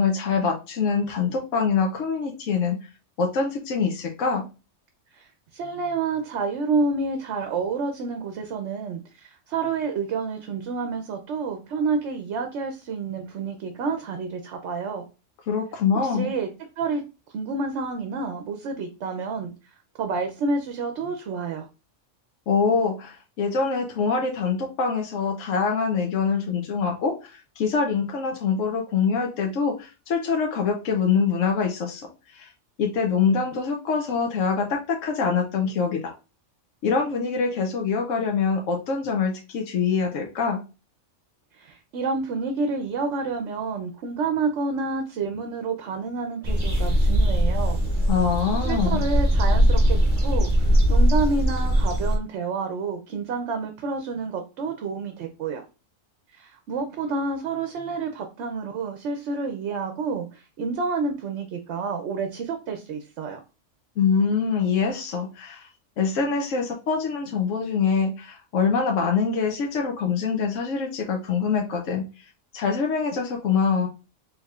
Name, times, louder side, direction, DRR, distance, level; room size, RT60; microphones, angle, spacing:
voice 1, 0.0-2.9 3.2-4.5 15.5-16.3 22.5-32.5 32.8-36.1 36.8-40.6 48.1-49.0 64.0-65.7 66.0-73.9, left 5 dB, 80° left, 2 dB, 1.1 m, -24 dB
voice 2, 5.1-15.0 16.1-16.5 16.8-19.5 20.0-21.7 41.6-47.8 48.6-55.6 56.3-63.4, right 4 dB, 70° right, 5 dB, 0.9 m, -29 dB
sound 1, 46.4-52.2, equal, 35° right, 1.0 m, -20 dB
4.4 x 3.3 x 2.4 m, 0.30 s
omnidirectional pair, 1.3 m